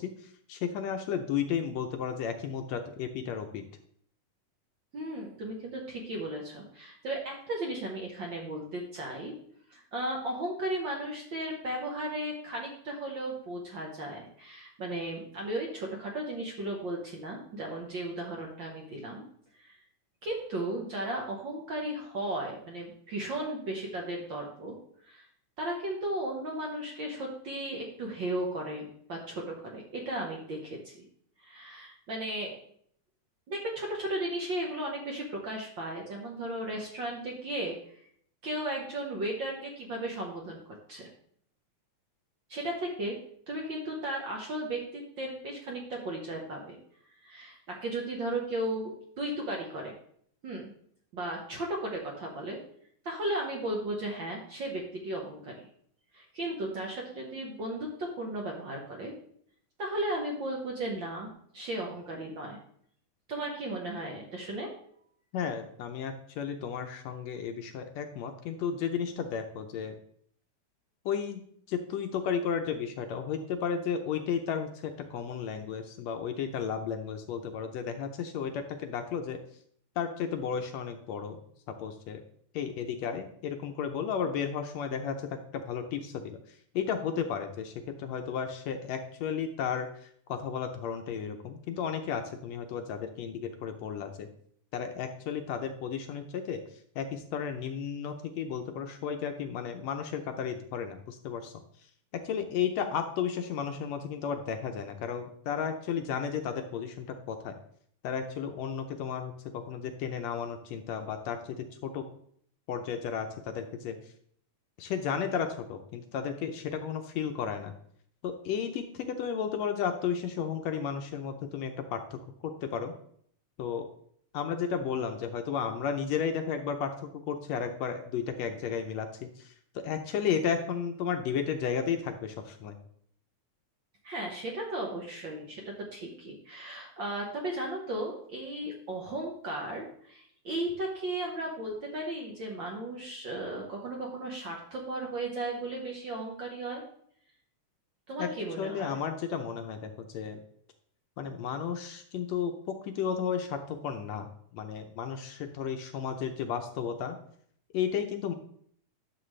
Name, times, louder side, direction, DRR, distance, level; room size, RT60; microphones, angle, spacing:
voice 1, 0.0-3.6 65.3-69.9 71.0-79.4 80.0-81.4 81.8-82.2 82.5-86.4 86.7-94.3 94.7-96.6 96.9-101.5 102.1-107.5 108.0-112.0 112.7-114.0 114.8-117.7 118.2-122.9 123.6-123.9 124.3-132.8 148.2-148.3 148.6-150.4 151.2-157.2 157.7-158.3, left 7 dB, 75° left, 6 dB, 1.7 m, -33 dB
voice 2, 4.9-9.3 9.7-19.2 19.6-19.8 20.2-24.7 25.0-25.3 25.6-30.9 31.4-32.6 33.5-37.7 38.4-40.6 40.9-41.1 42.5-43.1 43.5-46.8 47.2-48.9 49.2-49.9 50.4-50.7 51.1-52.6 53.0-55.7 56.1-59.1 59.8-61.3 61.5-62.6 63.3-64.7 134.0-135.6 135.9-146.8 148.1-149.0, right 1 dB, 55° right, -1 dB, 1.4 m, -35 dB
11.0 x 6.8 x 3.2 m, 0.65 s
omnidirectional pair, 3.4 m